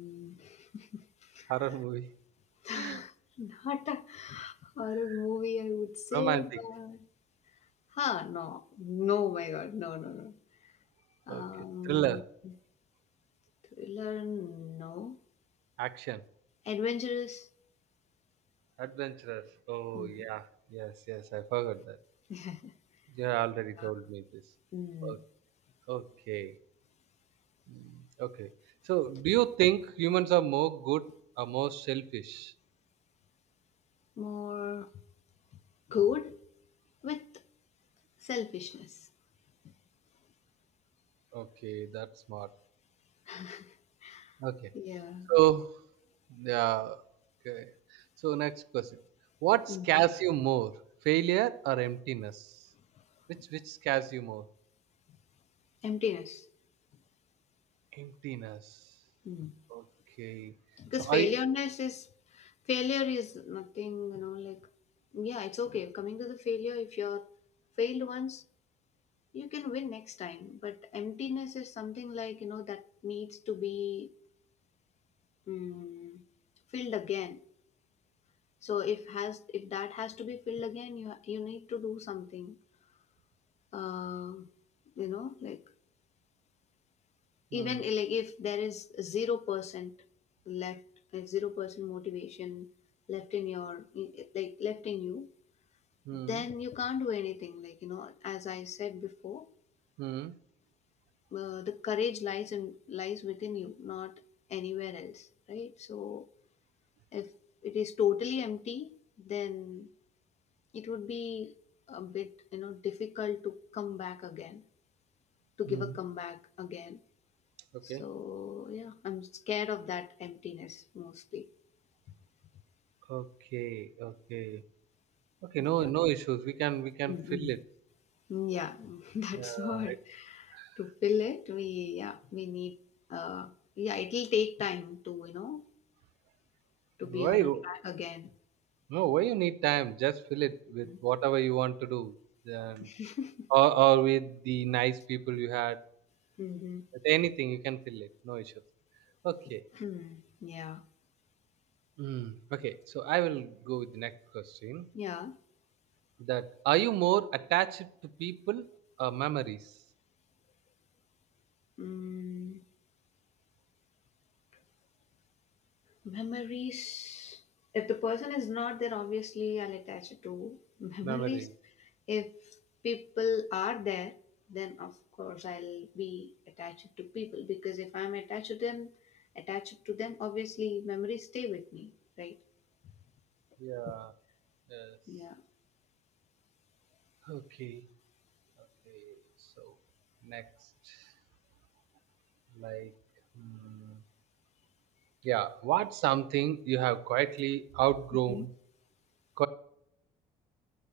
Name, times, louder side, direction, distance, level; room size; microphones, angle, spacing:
voice 1, 0.0-1.5 2.6-7.1 7.9-10.7 11.3-12.5 13.7-15.2 16.6-17.5 19.9-20.3 22.3-22.7 23.8-23.9 24.7-25.2 34.2-34.9 35.9-36.4 37.0-37.4 38.2-39.0 43.3-43.8 44.0-44.4 44.7-45.3 49.7-50.0 53.3-53.4 55.8-56.5 59.2-59.6 60.8-62.1 62.3-64.6 65.1-67.3 67.8-68.4 69.3-74.1 75.5-76.2 76.7-77.4 78.6-82.6 83.7-84.5 85.0-85.6 87.5-89.9 90.5-90.8 91.1-92.7 93.1-95.3 96.1-99.5 101.3-104.1 104.5-106.3 107.1-107.3 107.6-109.9 110.7-111.5 111.9-114.6 115.6-117.0 117.8-121.5 125.6-125.9 127.1-127.5 128.3-132.8 133.1-135.7 137.0-138.3 140.8-141.0 142.8-143.5 146.4-146.8 149.7-150.8 154.9-155.4 161.8-162.6 166.0-167.4 167.7-171.5 171.8-172.3 172.8-174.2 174.5-176.3 176.6-178.9 179.4-181.9 182.2-182.4 183.9-184.0 185.1-185.4 198.3-198.5, left 8 dB, 40° left, 0.4 m, -36 dB
voice 2, 1.5-2.0 2.7-3.0 6.1-6.4 11.3-11.4 11.8-12.3 15.8-16.2 18.8-22.0 23.2-24.4 25.0-25.2 25.9-26.5 27.7-28.5 28.9-31.1 31.4-32.5 41.3-42.5 44.4-44.7 45.3-45.7 46.3-47.0 47.4-47.7 48.2-49.0 49.4-50.7 51.0-52.5 53.3-54.4 57.9-58.8 59.7-59.8 60.2-60.5 61.1-61.3 87.5-87.8 96.1-96.4 100.0-100.3 115.7-115.9 117.9-118.0 123.1-123.3 123.5-124.6 125.4-127.6 129.4-130.0 130.5-130.7 137.1-137.6 138.9-142.1 142.5-142.9 143.5-145.8 147.0-148.5 149.2-149.6 152.0-154.9 156.2-157.9 158.2-158.7 159.0-159.6 171.0-171.5 183.6-184.1 184.7-185.0 187.3-187.8 188.9-189.2 189.6-189.7 190.2-190.5 190.9-191.0 192.6-192.9 193.4-194.0 195.2-198.5 199.4-199.5, right 16 dB, 85° right, 0.5 m, -31 dB
8.2 x 6.7 x 6.7 m
cardioid pair, 110°, 17 cm